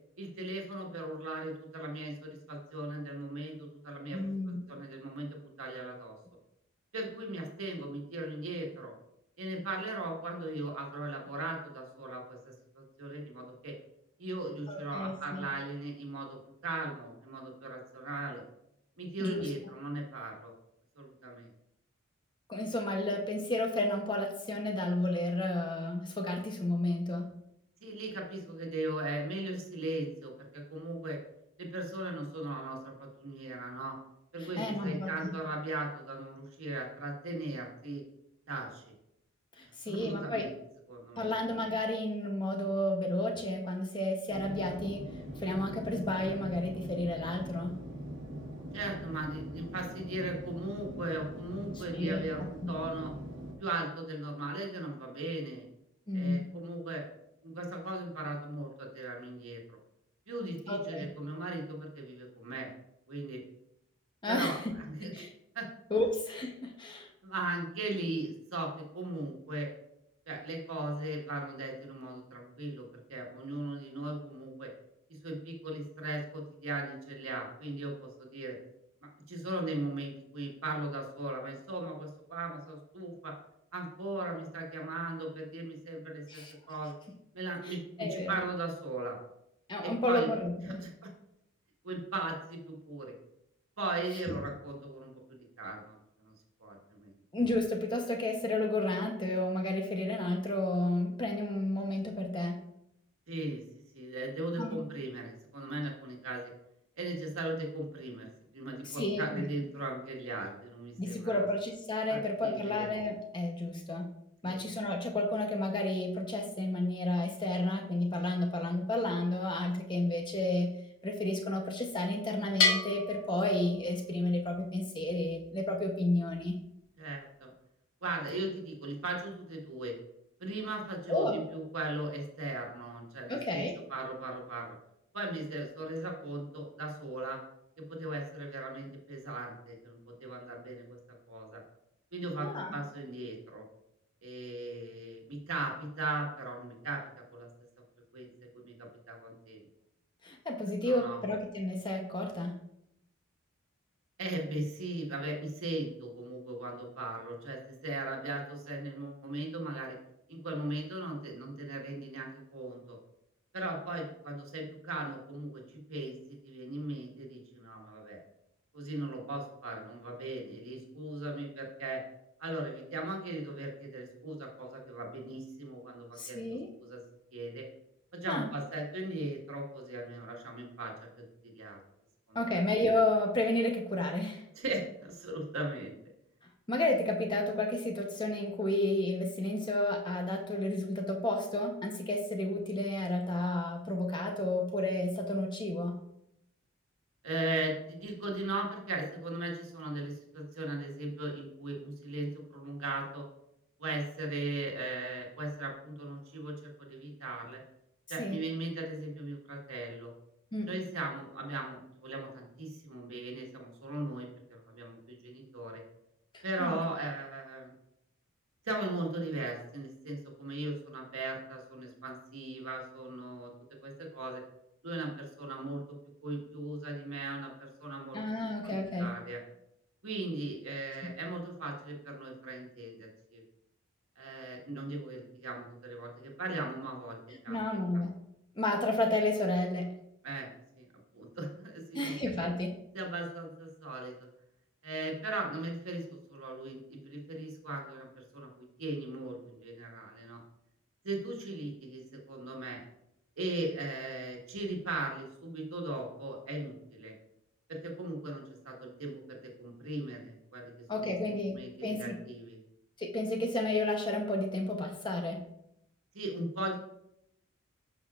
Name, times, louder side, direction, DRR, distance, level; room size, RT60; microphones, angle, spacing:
voice 1, 0.2-6.1 6.9-8.9 9.4-13.7 14.2-18.4 19.0-20.5 20.9-21.5 27.8-31.2 31.6-34.0 34.3-38.0 38.5-38.9 39.8-40.5 40.9-41.3 48.7-53.1 53.6-55.6 56.1-57.0 57.4-59.8 60.3-62.7 63.1-63.4 64.3-65.2 65.5-65.7 67.2-69.7 70.3-74.7 75.1-78.6 79.3-83.3 83.7-86.9 87.3-89.2 89.8-90.3 90.8-91.1 91.8-93.2 93.8-96.3 96.6-97.1 103.3-103.6 103.9-106.5 107.0-108.3 108.5-111.5 112.1-112.9 114.4-114.6 127.0-127.5 128.0-129.9 130.4-134.7 135.1-137.4 137.8-141.0 141.3-141.6 142.1-143.6 144.2-147.0 147.3-147.5 148.1-148.3 148.5-149.6 150.9-151.2 154.2-160.0 160.3-163.0 163.5-168.2 168.7-172.0 172.4-176.4 176.8-177.0 177.3-177.6 178.1-181.8 182.3-182.6 184.5-185.9 197.2-203.2 203.8-207.6 208.1-210.1 210.6-215.8 216.4-217.7 218.6-223.5 223.8-224.4 224.8-225.8 226.2-228.2 228.6-229.4 230.0-233.4 234.2-237.2 237.4-237.6 240.2-240.9 241.1-242.5 242.9-244.1 244.8-250.4 251.0-252.8 253.4-257.1 257.7-262.6 266.1-266.8, right 2 dB, 85° right, 0 dB, 1.4 m, -38 dB
voice 2, 4.1-4.6 14.7-15.5 19.2-19.5 22.5-27.3 34.4-35.3 39.6-40.5 41.2-47.8 51.9-52.2 52.6-52.7 56.1-56.5 60.7-61.1 64.2-64.7 65.0-65.3 65.9-67.1 86.3-86.5 87.6-88.4 89.7-90.8 97.3-102.6 104.6-104.8 108.8-109.5 111.0-114.1 114.4-120.7 121.0-126.5 131.1-131.4 133.3-133.8 142.4-142.8 150.2-152.6 176.2-176.7 178.3-178.5 182.3-184.5 186.7-196.0 208.2-208.4 210.5-210.7 216.3-216.8 228.1-229.1 231.0-231.1 237.5-238.1 238.6-239.9 241.9-242.7 260.9-262.2 263.0-265.4, left 1 dB, 20° left, 3 dB, 0.7 m, -32 dB
sound 1, 44.3-53.6, equal, 60° right, 1.3 m, -43 dB
Bell, 122.6-124.3, left 4 dB, 75° left, 1.0 m, -30 dB
9.5 x 5.9 x 2.4 m, 0.80 s
head